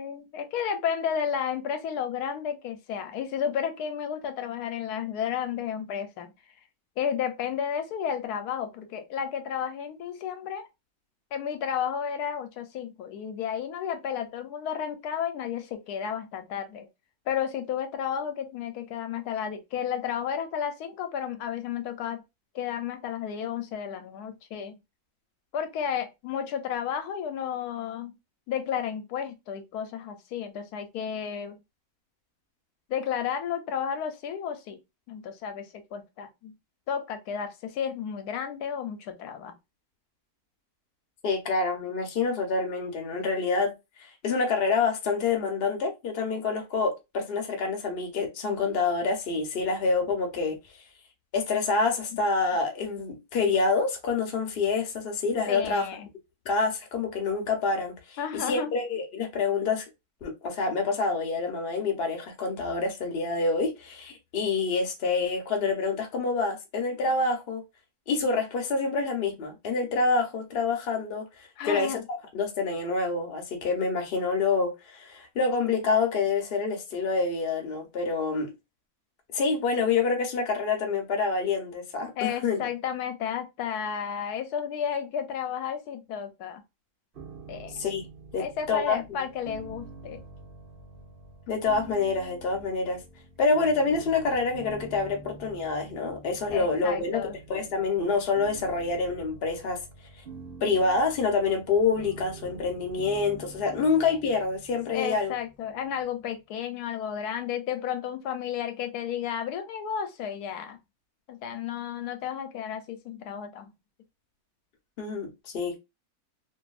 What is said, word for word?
Es que depende de la empresa y lo grande que sea. Y si supieras que me gusta trabajar en las grandes empresas, eh, depende de eso y del trabajo, porque la que trabajé en diciembre, en mi trabajo era ocho a cinco y de ahí no había pela, todo el mundo arrancaba y nadie se quedaba hasta tarde. Pero si tuve trabajo que tenía que quedarme hasta las die- que el trabajo era hasta las cinco pero a veces me tocaba quedarme hasta las diez once de la noche, porque hay mucho trabajo y uno declara impuestos y cosas así, entonces hay que declararlo, trabajarlo sí o sí. Entonces a veces cuesta, toca quedarse si es muy grande o mucho trabajo. Sí, claro, me imagino totalmente, ¿no? En realidad es una carrera bastante demandante. Yo también conozco personas cercanas a mí que son contadoras y sí las veo como que estresadas hasta en feriados, cuando son fiestas así, las veo trabajando en Sí. casa, es como que nunca paran. Y Ajá. siempre les preguntas, mm, o sea, me ha pasado, y a la mamá de mi pareja es contadora hasta el día de hoy, y este, cuando le preguntas cómo vas, en el trabajo, y su respuesta siempre es la misma, en el trabajo, trabajando, que la hizo trabajando hasta en año nuevo, así que me imagino lo, lo complicado que debe ser el estilo de vida, ¿no? Pero... Sí, bueno, yo creo que es una carrera también para valientes, ¿ah? Exactamente, hasta esos días hay que trabajar si toca. Sí. Sí, de Ese es todas, para, para que le guste. de todas maneras, de todas maneras. Pero bueno, también es una carrera que creo que te abre oportunidades, ¿no? Eso es lo, lo bueno, que Exacto. te puedes también no solo desarrollar en empresas privadas, sino también en públicas o emprendimientos. O sea, nunca hay pierde, siempre hay algo. Exacto. En algo pequeño, algo grande. De pronto un familiar que te diga, abre un negocio y ya. O sea, no, no te vas a quedar así sin trabajo tampoco. Ujú, sí.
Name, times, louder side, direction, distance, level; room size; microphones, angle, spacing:
voice 1, 0.0-6.3 7.0-10.7 11.3-16.9 17.3-22.2 22.5-24.8 25.5-28.1 28.5-31.6 32.9-34.8 35.1-36.5 36.9-39.5 52.1-52.2 55.5-56.1 58.2-58.7 71.6-72.0 82.2-86.6 87.5-87.7 88.4-90.2 96.5-97.3 104.9-110.8 111.3-113.7, left 8 dB, 90° left, 1.1 m, -32 dB
voice 2, 41.2-43.7 44.0-50.6 51.3-55.9 56.5-59.8 60.2-67.6 68.1-78.5 79.3-82.6 87.7-88.1 88.3-89.0 91.5-93.0 93.4-97.2 97.5-99.8 100.6-105.3 115.0-115.8, left 4 dB, 50° left, 0.8 m, -27 dB
sound 1, 87.1-106.1, right 3 dB, 50° right, 0.8 m, -47 dB
2.6 x 2.6 x 2.3 m
omnidirectional pair, 1.6 m